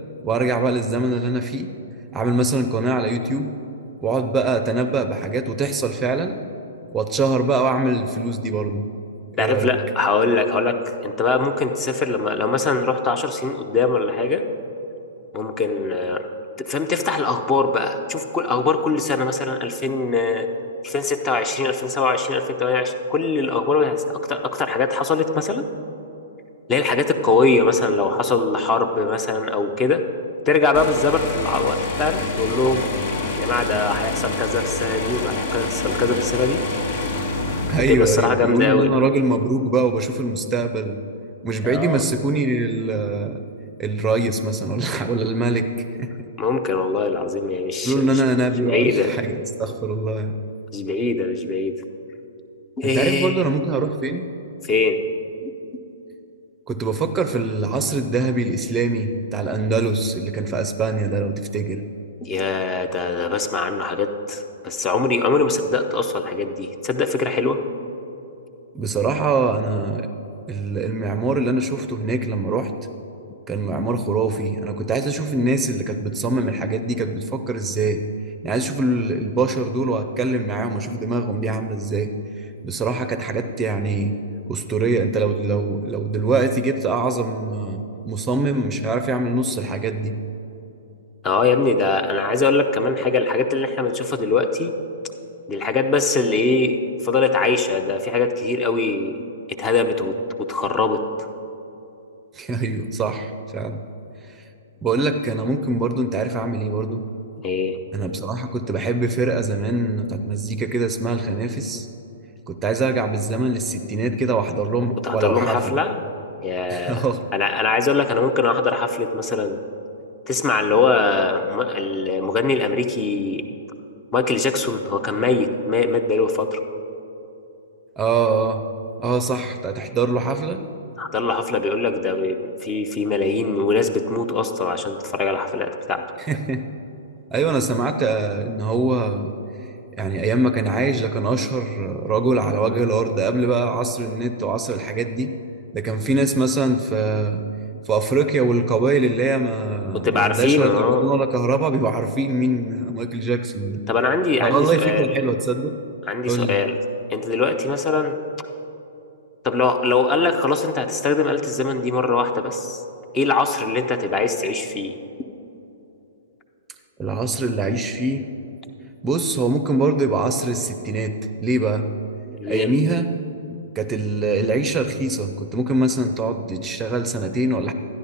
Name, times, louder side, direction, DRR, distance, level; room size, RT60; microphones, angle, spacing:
voice 1, 0.2-1.7 2.1-3.5 4.0-6.4 6.9-8.8 9.4-9.7 37.7-41.0 41.4-43.4 43.8-45.7 46.0-46.1 47.8-50.3 52.8-54.3 56.7-61.8 68.7-70.1 70.5-72.7 73.5-78.0 78.4-84.2 84.5-90.2 102.3-103.8 104.8-107.0 107.9-111.9 112.5-115.8 116.7-117.2 128.0-128.6 129.0-130.6 136.2-136.7 137.3-139.3 140.0-145.3 145.7-147.4 147.9-153.8 154.4-155.8 156.2-156.6 167.0-168.3 169.0-171.9 172.5-173.1 173.8-177.7, right 3 dB, 20° right, 8 dB, 0.6 m, -23 dB
voice 2, 9.4-14.5 15.3-16.3 16.6-20.5 20.8-25.6 26.7-30.0 30.5-32.9 33.4-36.6 37.9-38.9 41.6-42.0 46.4-48.2 48.6-49.1 50.7-51.7 52.8-53.4 54.6-55.0 55.4-55.5 62.2-67.6 91.2-94.7 95.5-96.8 97.0-99.3 99.6-100.1 100.5-101.0 107.4-107.8 115.0-116.0 116.4-117.0 117.3-119.6 120.3-123.4 124.1-126.6 131.0-136.0 149.9-151.1 153.9-155.1 156.1-156.7 157.1-158.1 159.4-162.8 163.1-164.9 172.4-172.7, left 4 dB, 20° left, 7 dB, 0.6 m, -21 dB
sound 1, 30.7-37.8, left 2 dB, 60° left, 1.0 m, -26 dB
12.0 x 10.0 x 4.1 m, 2.9 s
figure-of-eight pair, 120°, 0 cm